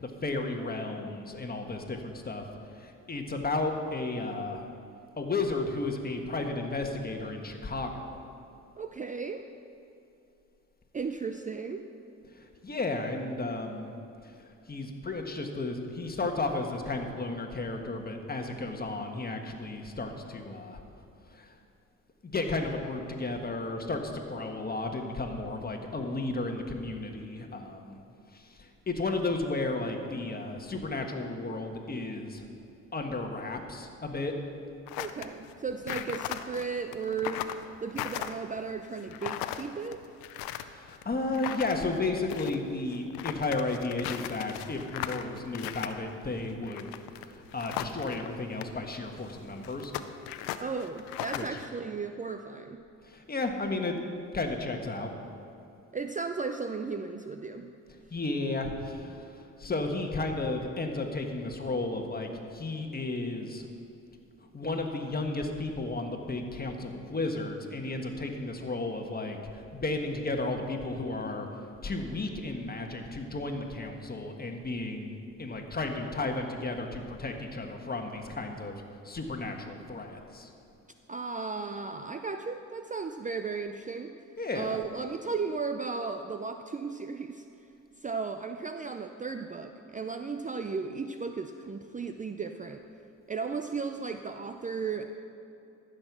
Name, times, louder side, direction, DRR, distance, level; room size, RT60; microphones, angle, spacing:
voice 1, 0.0-2.4 2.8-4.7 5.2-8.2 12.3-13.9 14.2-14.4 14.7-20.8 21.3-21.5 22.2-27.9 28.3-32.5 32.9-34.3 40.7-46.9 47.2-49.9 51.3-51.4 53.0-54.0 54.3-55.1 58.1-63.6 64.5-71.5 71.8-80.5 84.4-84.8, left 2 dB, 25° left, 3 dB, 1.5 m, -33 dB
voice 2, 8.8-9.4 10.9-11.9 35.0-37.5 37.8-40.0 50.6-52.8 55.9-57.7 81.1-84.1 84.5-87.4 88.0-92.8 93.3-95.1, right 5 dB, 25° right, 7 dB, 0.5 m, -35 dB
sound 1, 34.9-48.3 48.5-48.6 49.2-51.7, left 12 dB, 90° left, 0.6 m, -38 dB
14.0 x 6.6 x 6.1 m, 2.6 s
supercardioid pair, 70°, 34 cm